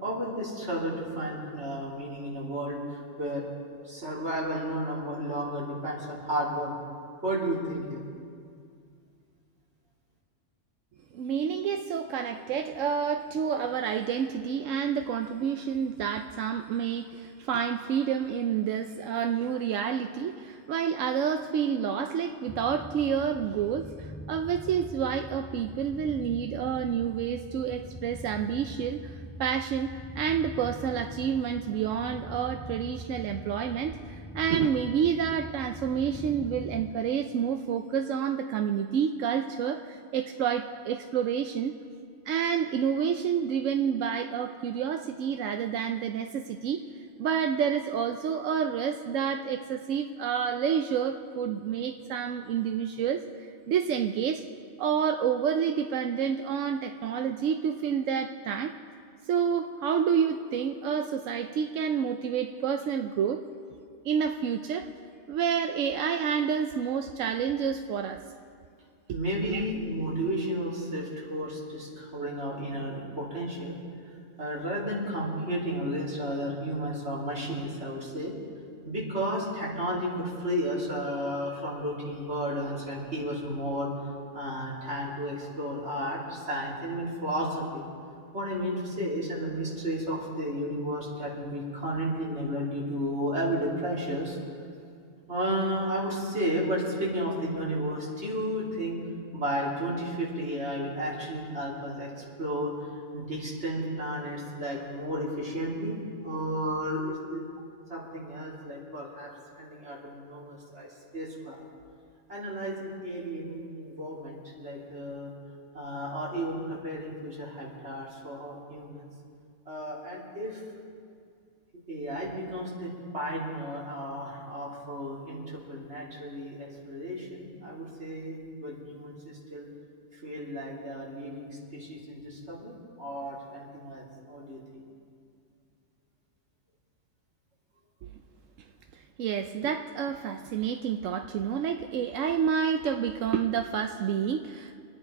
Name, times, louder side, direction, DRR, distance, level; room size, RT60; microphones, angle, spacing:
voice 1, 0.0-3.5 3.8-6.7 7.2-8.0 69.1-73.8 74.4-78.3 78.9-83.9 84.3-87.8 88.3-94.4 95.3-99.0 99.3-102.1 102.4-102.7 103.1-106.0 106.2-107.4 107.9-109.3 109.6-110.9 111.1-111.6 112.3-115.3 115.7-119.1 119.7-120.6 121.9-129.1 129.5-129.7 130.2-134.8, equal, 60° right, -5 dB, 3.5 m, -33 dB
voice 2, 11.1-41.8 42.3-46.8 47.2-53.2 53.7-54.4 54.8-58.7 59.3-63.4 64.0-64.9 65.3-68.2 69.5-69.7 138.0-138.1 138.9-144.7, right 7 dB, 90° right, 5 dB, 1.0 m, -29 dB
sound 1, 22.5-36.9, equal, 15° left, 0.5 m, -43 dB
26.0 x 9.7 x 4.6 m, 2.3 s
omnidirectional pair, 1.3 m